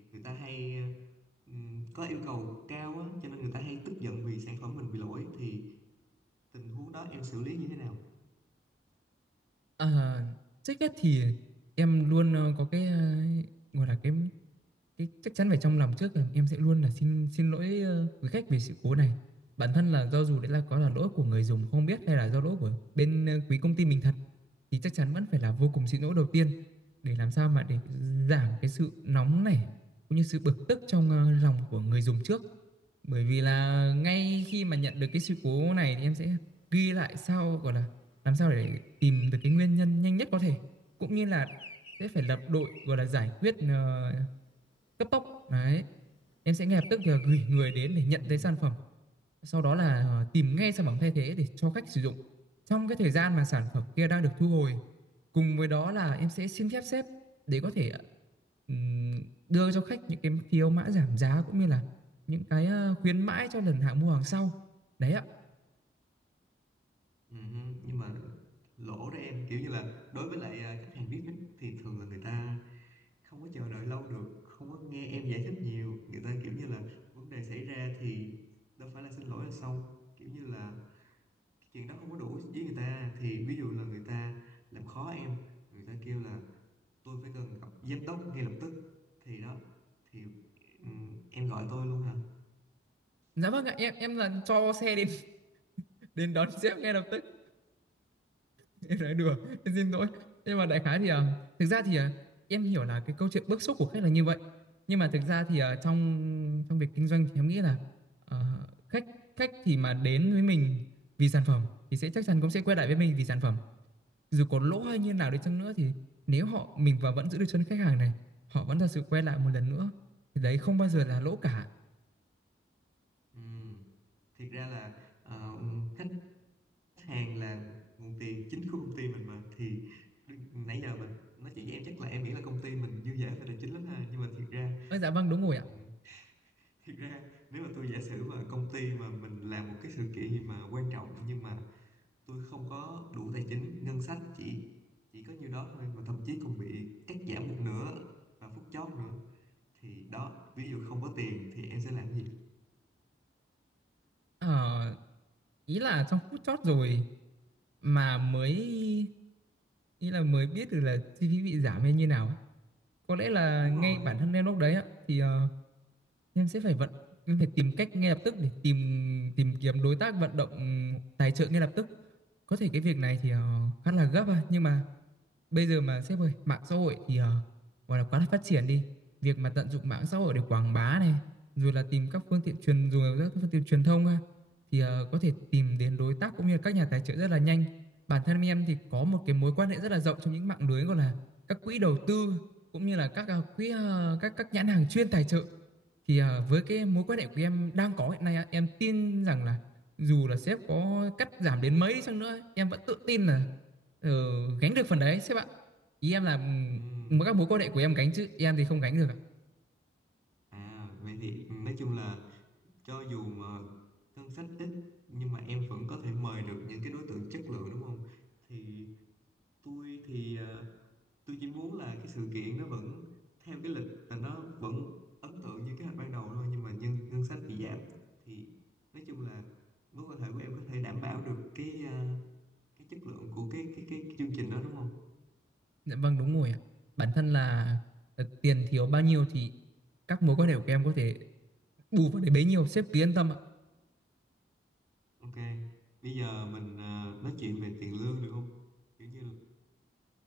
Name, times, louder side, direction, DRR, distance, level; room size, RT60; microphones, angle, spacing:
voice 1, 0.1-0.9 1.5-5.6 6.5-7.9 48.2-48.5 67.3-68.3 68.8-78.3 78.8-79.8 80.2-81.1 81.7-85.4 85.7-86.4 87.0-88.7 89.2-89.6 90.1-90.3 90.7-92.2 123.3-123.8 124.3-126.1 127.0-131.1 131.4-135.0 135.3-136.3 136.8-141.6 142.3-144.6 145.1-148.0 148.4-149.2 149.8-152.3 163.6-164.2 206.7-207.2 210.5-212.4 212.8-213.7 214.1-214.8 215.1-218.2 218.5-218.9 219.6-220.6 221.3-223.0 223.4-224.9 225.2-227.9 228.3-228.5 228.9-229.5 229.9-232.2 232.8-234.9 245.2-245.7 246.0-248.5 249.0-249.3, equal, 15° right, 6 dB, 4.9 m, -40 dB
voice 2, 9.8-10.3 10.6-11.3 11.8-13.5 13.7-14.3 15.0-19.1 19.6-24.1 24.7-26.5 27.0-29.7 30.1-32.4 33.1-36.4 36.7-37.9 38.2-40.6 41.0-41.5 42.0-44.3 45.0-45.2 45.5-45.8 46.5-48.8 49.4-52.2 52.7-54.8 55.3-57.0 57.5-58.0 58.7-59.2 59.5-61.8 62.3-64.5 65.0-65.2 93.4-95.2 96.2-97.2 98.8-100.1 100.5-102.1 102.5-104.4 104.9-107.8 108.3-109.0 109.4-110.8 111.2-113.6 114.3-115.9 116.3-118.1 118.5-119.9 120.4-121.7 134.9-135.6 154.4-155.0 155.7-157.0 157.8-159.1 160.0-162.4 163.1-165.5 166.4-166.9 167.3-171.8 172.5-174.8 175.5-177.4 177.9-178.8 179.2-181.2 181.6-184.2 184.7-187.7 188.1-191.1 191.5-192.4 192.7-195.5 196.1-199.6 200.0-203.5 204.0-205.4 206.0-206.8 207.1-209.1 235.9-236.6 237.0-237.8 238.2-239.5 240.1-241.2 241.9-243.3, right 2 dB, 65° right, 15 dB, 0.8 m, -28 dB
Bird vocalization bird call bird song, 34.1-40.5 40.8-43.6 44.1-44.5 45.4-48.4, left 1 dB, 30° left, 2.6 m, -51 dB
28.5 x 23.0 x 7.8 m, 1.1 s
head